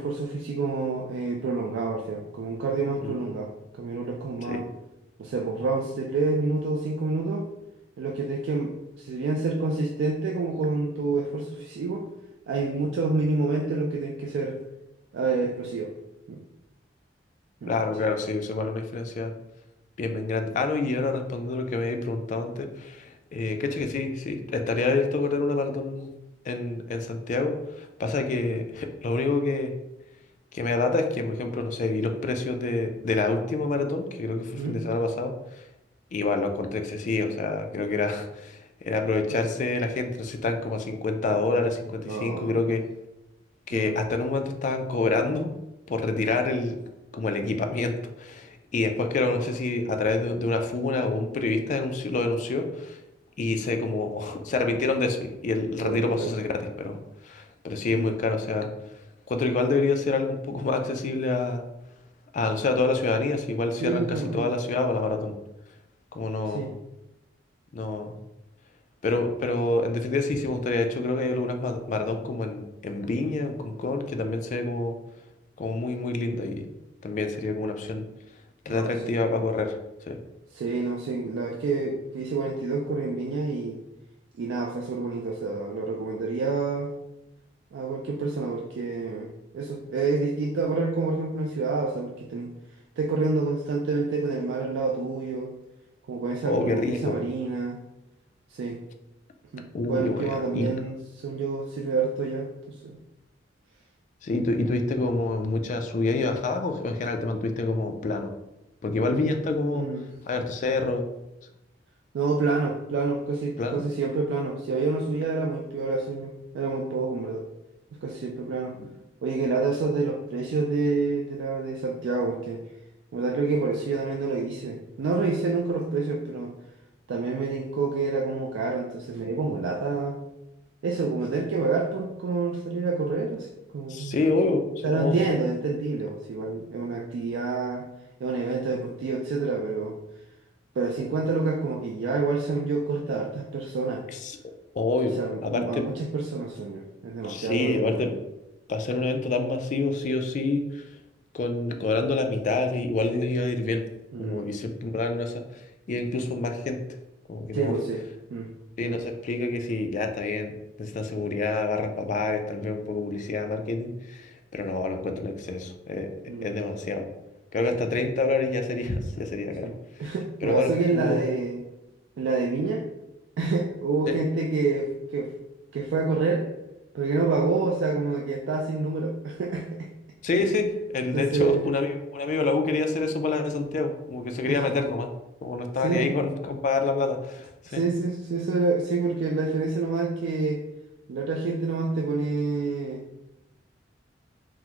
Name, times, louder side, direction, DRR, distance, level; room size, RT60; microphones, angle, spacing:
voice 1, 0.0-4.6 5.2-7.5 8.0-12.1 12.5-14.6 15.1-15.9 16.3-16.4 17.6-17.7 34.5-34.8 39.3-39.5 42.1-42.7 43.7-44.0 49.3-49.4 55.8-56.4 57.9-58.1 63.8-64.6 66.5-66.8 78.7-79.1 80.5-83.8 84.4-86.9 87.7-92.5 93.0-95.5 96.1-97.8 98.5-98.8 99.5-103.0 104.3-104.5 109.2-109.3 109.7-110.1 112.1-117.4 118.0-118.8 119.2-122.6 123.1-126.5 127.1-130.2 130.8-133.5 133.7-134.2 134.8-137.9 138.2-140.0 140.8-144.0 145.1-148.1 154.1-154.5 157.5-158.0 158.3-158.5 158.8-159.0 166.3-166.5 167.7-167.8 169.6-171.6 172.2-172.8 173.4-175.3 175.7-176.5 176.9-179.9 180.3-180.7 181.1-181.7 184.5-184.6 185.8-186.1 187.7-190.6 191.1-193.0, right 3 dB, 85° right, 1 dB, 0.3 m, -28 dB
voice 2, 17.7-19.3 20.0-26.1 26.5-29.7 30.5-35.6 36.1-38.6 38.9-42.8 43.7-45.5 45.9-46.8 47.1-53.0 53.4-57.0 57.2-58.7 59.3-61.6 62.3-65.3 66.1-66.6 67.7-68.2 69.0-74.9 75.6-76.7 77.0-78.0 78.7-79.7 80.1-80.2 96.4-97.2 99.7-100.7 104.2-108.3 108.8-109.8 110.3-111.0 113.6-113.8 118.8-118.9 133.9-135.1 144.1-144.4 144.8-145.1 145.4-145.8 147.3-148.1 148.7-150.8 151.3-153.8 154.2-155.6 155.9-156.8 157.3-157.7 158.8-160.5 160.8-166.1 166.4-167.1 167.5-169.7 170.0-170.1 170.4-171.2 174.1-174.2 180.2-180.6 180.9-185.1 185.4-187.8, left 3 dB, 45° left, 6 dB, 0.3 m, -27 dB
3.5 x 2.0 x 2.9 m, 0.92 s
head